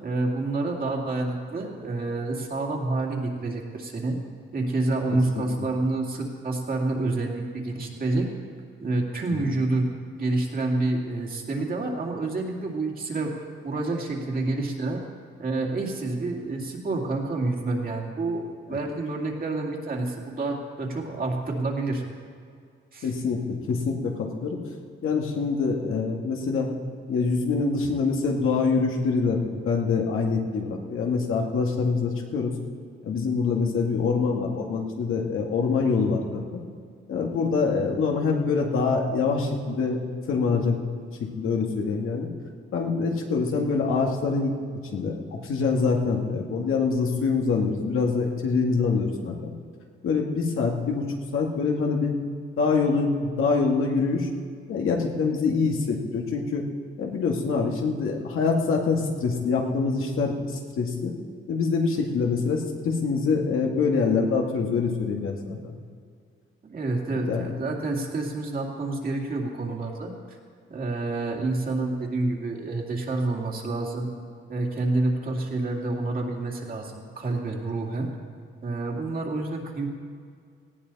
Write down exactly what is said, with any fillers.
e, bunları daha dayanıklı, e, sağlam hale getirecektir seni. E, keza omuz Kesinlikle. kaslarını, sırt kaslarını özellikle geliştirecek. E, tüm vücudu geliştiren bir e, sistemi de var ama özellikle bu ikisine vuracak şekilde geliştiren e, eşsiz bir e, spor kankam yüzme yani. Bu verdiğim örneklerden bir tanesi. Bu da, da çok arttırılabilir. Kesinlikle, kesinlikle katılıyorum. Yani şimdi e, mesela ya yüzmenin dışında mesela doğa yürüyüşleri de ben de aynı etkiyi bırakıyor. Yani mesela arkadaşlarımızla çıkıyoruz. Ya bizim burada mesela bir orman var. Ormanın içinde de e, orman yolu var kanka. Yani burada e, normal hem böyle daha yavaş şekilde tırmanacak şekilde öyle söyleyeyim yani. Ben ne çıkıyoruz hem böyle ağaçların içinde. Oksijen zaten e, bol. Yanımızda suyumuzu alıyoruz. Biraz da içeceğimizi alıyoruz kanka. Böyle bir saat, bir buçuk saat böyle hani bir dağ yolu, dağ yolunda yürüyüş e, gerçekten bizi iyi hissettiriyor. Çünkü ya biliyorsun abi şimdi hayat zaten stresli, yaptığımız işler stresli. Ve biz de bir şekilde mesela stresimizi e, böyle yerlerde atıyoruz, öyle söyleyeyim yani sana. Evet, evet, evet. Yani, Zaten stresimizi de atmamız gerekiyor bu konularda. Ee, insanın dediğim gibi e, deşarj olması lazım. E, kendini bu tarz şeylerde onarabilmesi lazım. Kalben, ruhen. Ee, bunlar o yüzden kıymetli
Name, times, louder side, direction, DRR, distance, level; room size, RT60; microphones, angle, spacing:
voice 1, 0.0-4.2 4.5-8.3 8.8-9.9 10.2-15.0 15.4-22.0 22.9-23.1 66.6-70.1 70.7-74.1 74.5-78.1 78.6-79.9, right 2 dB, 45° right, 0 dB, 2.5 m, -28 dB
voice 2, 5.1-5.7 9.4-9.5 23.0-24.6 25.0-26.7 27.1-32.5 33.0-36.6 37.1-40.0 40.3-40.7 41.2-42.3 42.7-44.5 44.9-49.5 50.0-51.1 51.3-52.1 52.6-54.3 54.7-56.6 57.0-61.1 61.5-65.7 67.2-67.4, left 4 dB, 85° left, 1 dB, 2.0 m, -25 dB
18.5 x 16.0 x 4.2 m, 2.2 s
wide cardioid pair, 135°, 21 cm